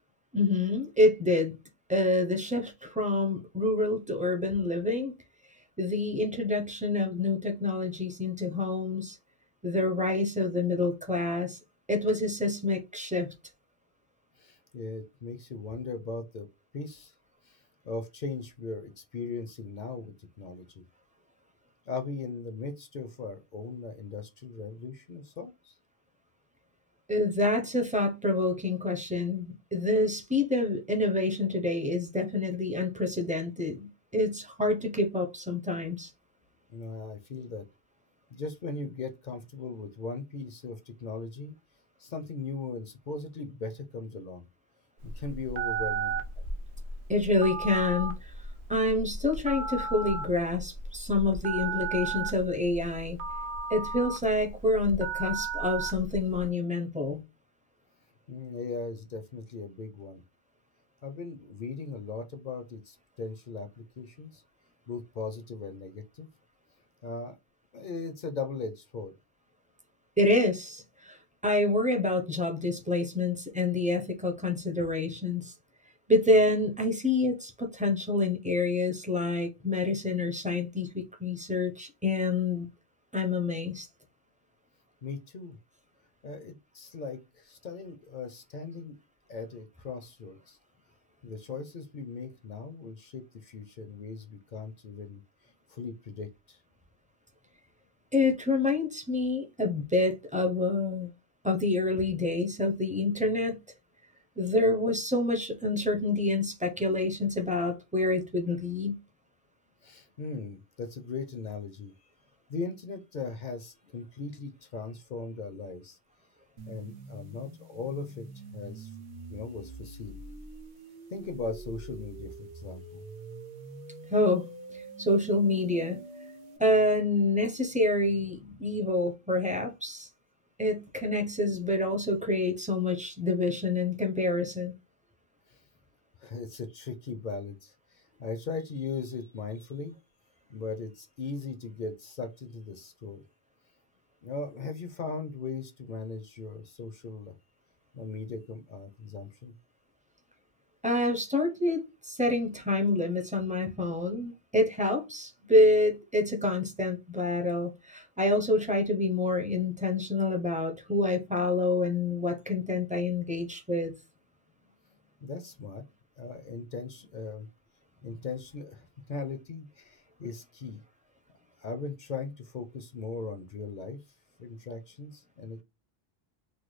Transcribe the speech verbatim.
Mhm, it did. Uh, the shift from rural to urban living, the introduction of new technologies into homes, the rise of the middle class. It was a seismic shift. It makes you wonder about the pace of change we're experiencing now with technology. Are we in the midst of our own uh, industrial revolution of sorts? Uh, That's a thought provoking question. The speed of innovation today is definitely unprecedented. It's hard to keep up sometimes. Uh, I feel that just when you get comfortable with one piece of technology, something new and supposedly better comes along. It can be overwhelming. It really can. I'm still trying to fully grasp some of the implications of A I. It feels like we're on the cusp of something monumental. Mm, A I is definitely a big one. I've been reading a lot about its potential applications, both positive and negative. Uh, it's a double edged sword. It is. I worry about job displacements and the ethical considerations. But then I see its potential in areas like medicine or scientific research, and I'm amazed. Me too. Uh, it's like standing, uh, standing at a crossroads. The choices we make now will shape the future in ways we can't even fully predict. It reminds me a bit of uh, of the early days of the internet. There was so much uncertainty and speculations about where it would lead. Hmm, that's a great analogy. The internet uh, has completely transformed our lives, and uh, not all of it has, you know, was foreseen. Think about social media, for example. Oh, social media. A necessary evil, perhaps. It connects us, but also creates so much division and comparison. It's a tricky balance. I try to use it mindfully, but it's easy to get sucked into the scroll. Now, have you found ways to manage your social uh, media com- uh, consumption? I've started setting time limits on my phone. It helps, but it's a constant battle. I also try to be more intentional about who I follow and what content I engage with. That's smart. Uh, intention, um intentionality is key. I've been trying to focus more on real life interactions and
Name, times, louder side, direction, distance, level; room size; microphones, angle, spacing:
voice 1, 0.3-1.6 1.9-5.1 5.8-9.2 9.6-11.6 11.9-13.3 27.1-36.1 47.1-48.3 48.7-53.2 53.7-57.2 70.2-75.5 76.1-82.7 83.1-83.9 98.1-101.1 101.4-103.6 104.4-109.0 124.1-124.5 124.7-126.0 126.6-130.1 130.6-134.7 150.8-163.9, left 2 dB, 10° right, 0.4 m, -27 dB
voice 2, 14.4-16.5 16.7-17.1 17.4-20.8 21.9-25.8 36.7-37.7 38.3-41.5 42.0-44.4 45.0-46.2 58.3-60.2 61.0-64.4 64.9-66.3 67.0-67.3 67.7-69.1 85.0-85.6 86.2-89.0 89.3-90.6 91.2-96.6 109.8-111.9 112.5-116.0 116.6-118.3 118.5-119.0 119.3-120.2 121.1-123.0 135.5-135.6 136.2-140.0 140.5-143.2 144.2-147.3 147.9-149.5 165.2-165.8 166.2-167.5 168.0-170.8 171.6-174.0 174.4-175.6, left 4 dB, 60° left, 0.5 m, -38 dB
Telephone, 45.0-56.4, right 4 dB, 80° right, 0.9 m, -34 dB
sound 1, 116.6-126.6, right 3 dB, 55° right, 0.7 m, -45 dB
3.2 x 2.2 x 3.1 m
omnidirectional pair, 1.1 m